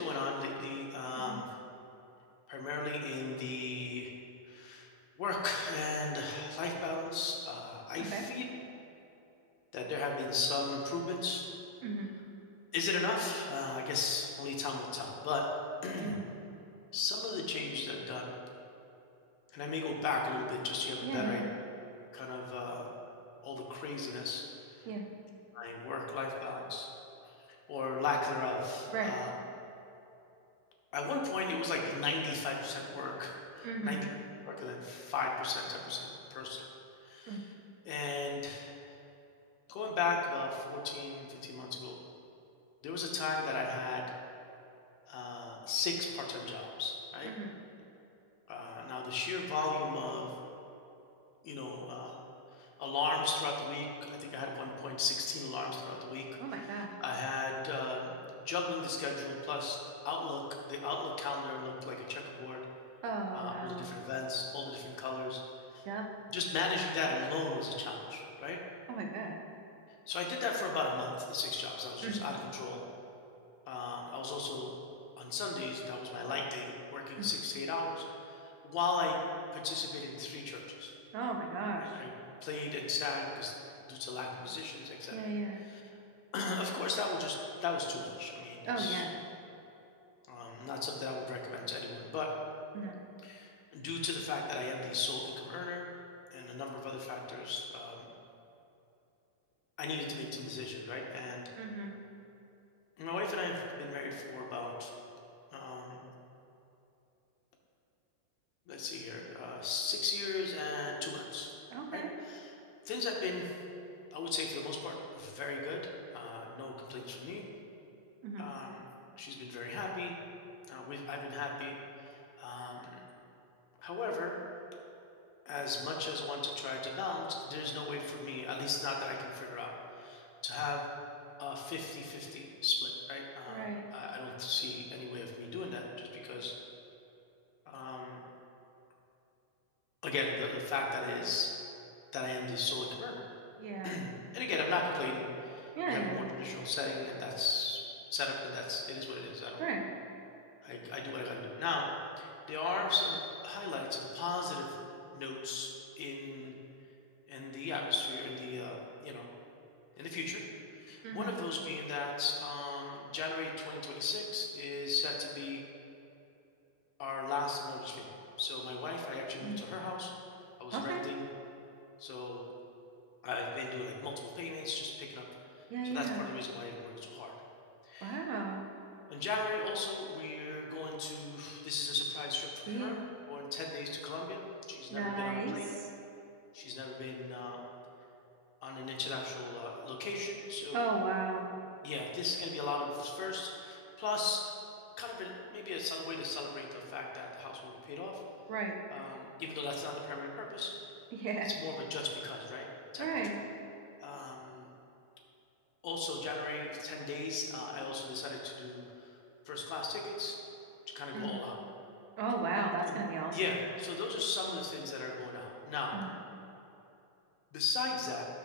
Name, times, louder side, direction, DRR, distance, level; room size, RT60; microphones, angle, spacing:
voice 1, 0.0-1.5 2.5-4.1 4.5-4.9 5.2-8.5 9.7-11.5 12.1-12.2 12.7-15.5 15.8-16.2 16.9-18.3 19.5-21.4 22.1-22.9 23.4-24.9 25.5-26.9 27.4-29.3 30.9-34.1 34.5-36.6 37.0-37.6 37.8-39.0 39.7-42.0 42.8-44.0 45.1-47.3 48.5-50.3 51.4-52.2 52.5-58.2 58.5-59.8 60.1-62.6 63.3-65.4 65.7-65.9 66.3-68.6 70.1-72.8 73.7-74.7 75.2-79.2 79.5-80.9 81.7-82.1 82.4-83.6 83.9-85.2 85.5-85.9 86.3-89.1 90.3-92.3 93.2-95.9 96.3-98.1 99.8-101.4 103.0-104.9 105.5-106.2 108.7-111.5 111.9-112.6 112.9-113.5 114.1-117.5 118.4-118.8 119.2-120.2 120.7-123.0 123.8-124.4 125.5-130.9 131.4-136.6 137.7-138.2 140.0-141.5 142.1-143.3 143.8-147.8 148.1-149.7 150.6-151.9 152.2-153.2 153.4-154.8 155.1-155.7 156.0-156.5 157.3-159.3 160.0-160.4 160.7-165.6 167.0-170.1 170.6-171.3 172.0-172.4 173.2-175.3 175.6-177.3 177.8-178.3 179.1-185.8 186.5-187.6 188.6-190.8 191.8-194.5 195.0-198.2 198.9-200.8 201.4-202.7 202.9-203.4 204.0-204.7 205.8-209.2 209.5-210.4 210.9-211.6 212.8-213.0 213.3-216.0 217.5-218.3, left 4 dB, 80° left, 0 dB, 3.0 m, -37 dB
voice 2, 21.0-21.4 24.9-25.0 28.9-29.2 33.6-34.1 37.3-37.4 47.2-47.5 56.4-56.9 63.0-63.9 65.9-66.1 68.9-69.4 72.0-72.3 77.2-77.3 81.1-82.0 85.1-85.7 88.7-89.1 92.7-93.0 101.6-101.9 111.7-112.1 118.2-118.5 133.5-133.9 143.6-144.0 145.8-146.2 149.6-149.9 161.0-161.4 169.4-169.6 170.7-171.0 175.7-176.3 178.0-178.7 182.7-183.0 184.9-185.6 190.7-191.5 198.5-198.8 201.1-201.5 203.0-203.4 211.1-211.4 212.2-213.4 215.9-216.1, right 3 dB, 85° right, 3 dB, 2.8 m, -36 dB
14.0 x 6.5 x 3.6 m, 2.8 s
omnidirectional pair, 4.6 m